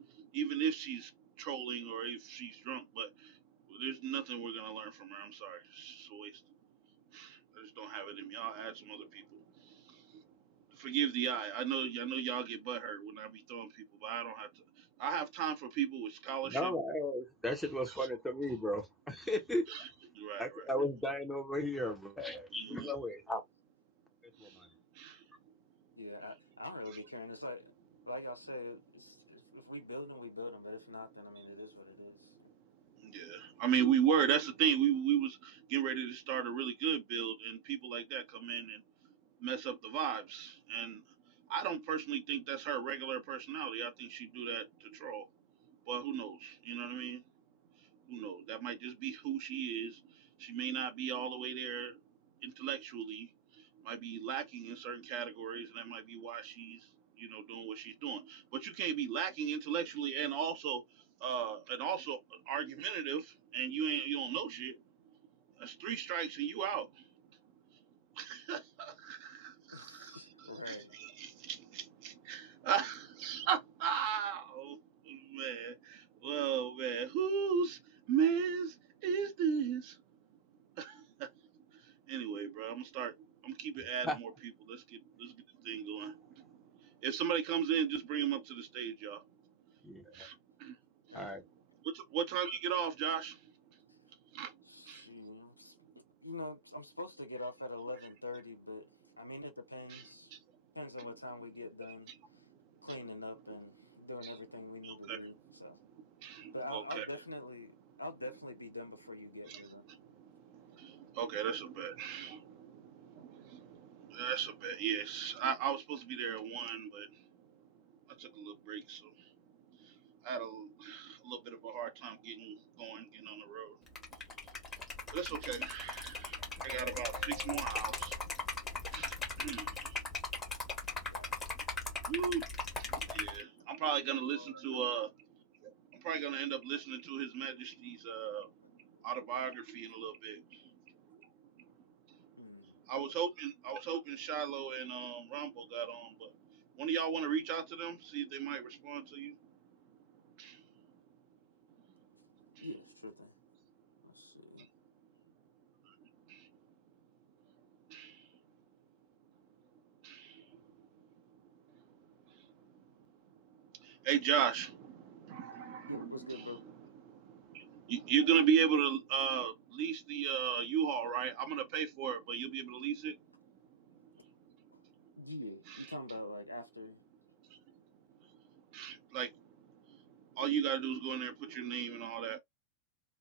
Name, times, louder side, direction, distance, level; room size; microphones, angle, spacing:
voice 1, 0.2-1.1 1.4-3.4 3.7-6.4 7.1-10.2 10.7-14.6 15.0-16.7 19.7-19.9 20.1-20.6 22.5-22.9 24.4-24.6 25.0-25.2 33.0-38.8 39.4-41.0 41.5-45.3 45.9-47.2 48.1-50.0 50.4-52.0 52.4-53.3 53.8-56.9 57.2-60.8 61.2-64.8 65.6-67.0 68.2-74.8 75.0-80.0 80.8-81.3 82.1-83.2 83.4-84.3 84.7-86.5 87.0-89.2 90.1-90.3 90.6-90.8 91.2-91.3 91.8-93.4 94.3-94.5 94.9-95.0 99.9-100.0 100.3-100.4 104.2-104.3 104.8-105.2 106.2-107.1 109.5-109.6 109.9-117.2 118.2-119.1 119.8-119.9 120.2-123.8 125.1-128.2 128.9-130.0 132.1-132.5 132.8-135.1 135.6-138.5 139.0-140.7 141.1-141.2 142.9-146.3 146.8-149.4 150.4-150.6 152.6-152.7 154.6-154.7 155.9-156.0 156.3-156.5 157.9-158.2 160.0-160.4 163.8-166.1 167.1-173.2 175.7-175.9 177.5-177.6 178.7-179.3 179.9-180.0 180.3-182.4, right 8 dB, 45° right, 0.6 m, -36 dB
voice 2, 16.4-19.6 20.4-23.4 24.4-24.7 84.0-84.2 89.8-90.1 91.1-91.4, left 1 dB, ahead, 0.8 m, -36 dB
voice 3, 26.0-27.7 28.1-32.5 69.7-71.0 91.1-91.4 94.7-98.9 99.2-100.3 100.7-102.4 102.8-105.8 106.5-109.9 131.1-131.5 133.3-133.5 134.3-134.6 142.4-142.8 152.6-153.3 154.0-154.7 165.9-166.6 174.7-174.8 175.2-177.0, left 1 dB, 85° left, 0.4 m, -45 dB
Liquid, 123.9-133.4, left 3 dB, 20° left, 1.0 m, -39 dB
sound 1, 126.7-129.0, left 8 dB, 85° right, 1.1 m, -53 dB
3.1 x 2.1 x 2.3 m
figure-of-eight pair, 90°, 0 cm